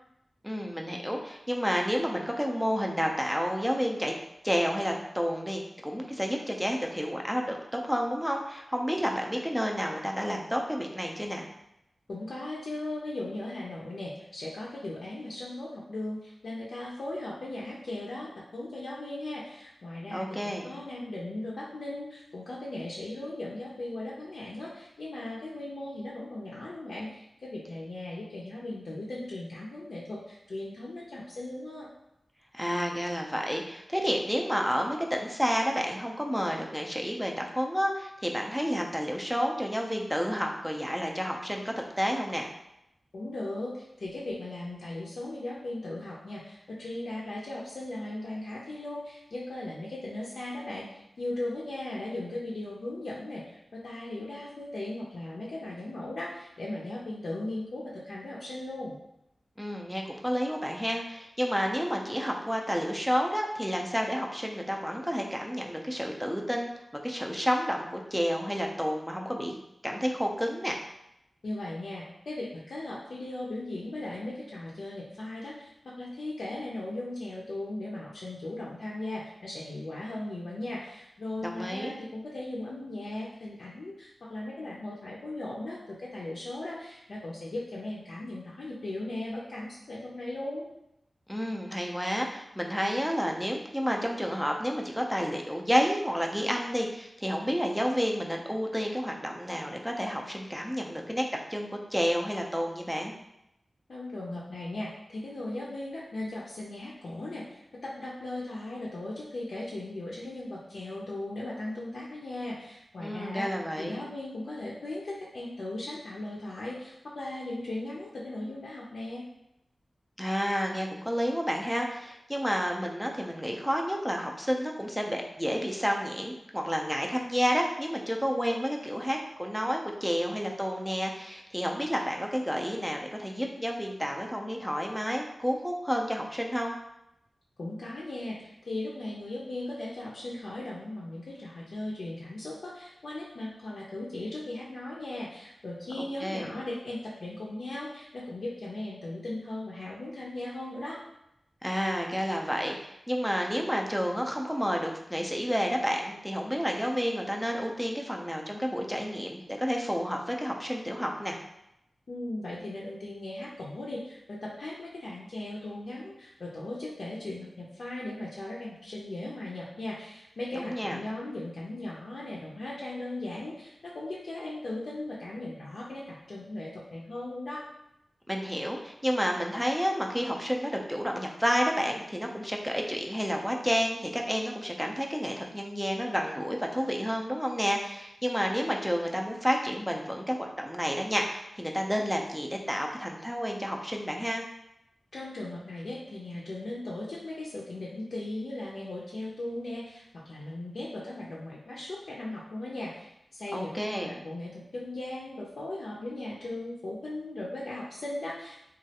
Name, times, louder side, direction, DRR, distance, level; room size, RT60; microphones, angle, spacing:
voice 1, 0.4-4.1 4.4-11.5 20.1-20.7 32.5-42.5 59.6-66.7 67.0-69.6 69.8-70.8 81.4-81.9 91.3-101.2 101.5-103.1 113.0-114.0 120.2-136.8 146.0-146.5 151.6-161.4 170.5-171.0 178.3-194.4 203.5-204.1, equal, ahead, 1 dB, 0.4 m, -30 dB
voice 2, 12.1-31.9 43.1-59.0 71.4-90.7 103.9-113.5 113.8-119.2 137.6-151.0 162.1-177.6 195.1-208.7, left 2 dB, 75° left, -6 dB, 0.5 m, -38 dB
3.0 x 2.3 x 2.8 m, 0.83 s
wide cardioid pair, 105°, 0 cm